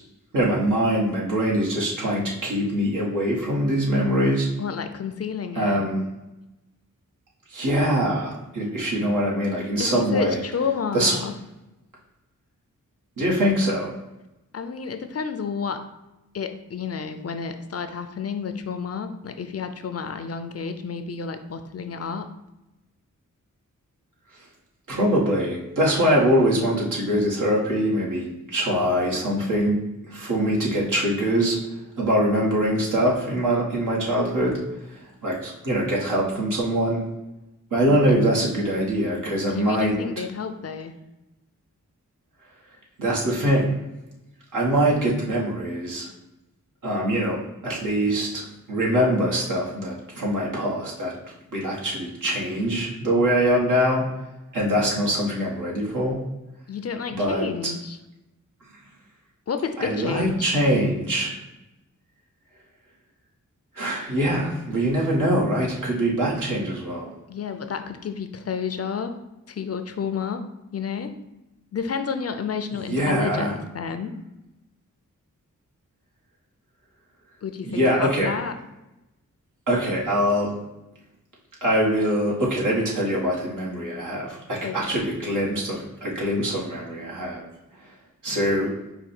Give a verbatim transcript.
You know, my mind, my brain is just trying to keep me away from these memories. What, like concealing it? Um, yeah, i- if you know what I mean, like in Because some it's way. This, trauma. do you think so? I mean, it depends on what it, you know, when it started happening, the trauma. Like, if you had trauma at a young age, maybe you're like bottling it up. Probably. That's why I've always wanted to go to therapy, maybe try something for me to get triggers about remembering stuff in my in my childhood. Like, you know, get help from someone. But I don't know if that's a good idea because I Do you really think might, they'd help though? that's the thing. I might get memories, um, you know, at least remember stuff that from my past that will actually change the way I am now. And that's not something I'm ready for. You don't like But change. What if it's I good like change? change. Yeah, but you never know, right? It could be bad change as well. Yeah, but that could give you closure to your trauma, you know? Depends on your emotional intelligence Yeah, then. Would you say you yeah, have okay. that? Okay, I'll, I will, okay, let me tell you about the memory I have. Like Okay. actually a glimpse of, a glimpse of memory I have. So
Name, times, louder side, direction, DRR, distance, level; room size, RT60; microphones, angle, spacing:
voice 1, 0.3-4.5 5.5-6.0 7.5-10.4 10.9-11.2 13.2-13.9 24.9-29.8 30.1-31.6 32.0-34.6 34.9-37.0 37.7-40.0 43.0-43.8 44.5-46.1 46.8-51.1 51.5-54.0 54.5-56.2 57.1-57.5 59.8-61.4 63.7-67.1 72.9-73.5 77.6-78.3 79.7-80.5 81.6-87.4 88.2-88.7, equal, 75° right, -4 dB, 1.4 m, -23 dB
voice 2, 4.6-5.8 9.8-11.3 14.5-15.8 16.3-22.3 37.9-38.1 39.5-40.9 56.7-58.0 59.5-60.5 67.3-69.1 69.5-70.4 70.7-71.1 71.7-74.2 77.4-78.5 84.6-85.0, left 6 dB, 50° left, 8 dB, 0.5 m, -30 dB
4.8 x 2.3 x 4.2 m, 0.97 s
cardioid pair, 50°, 32 cm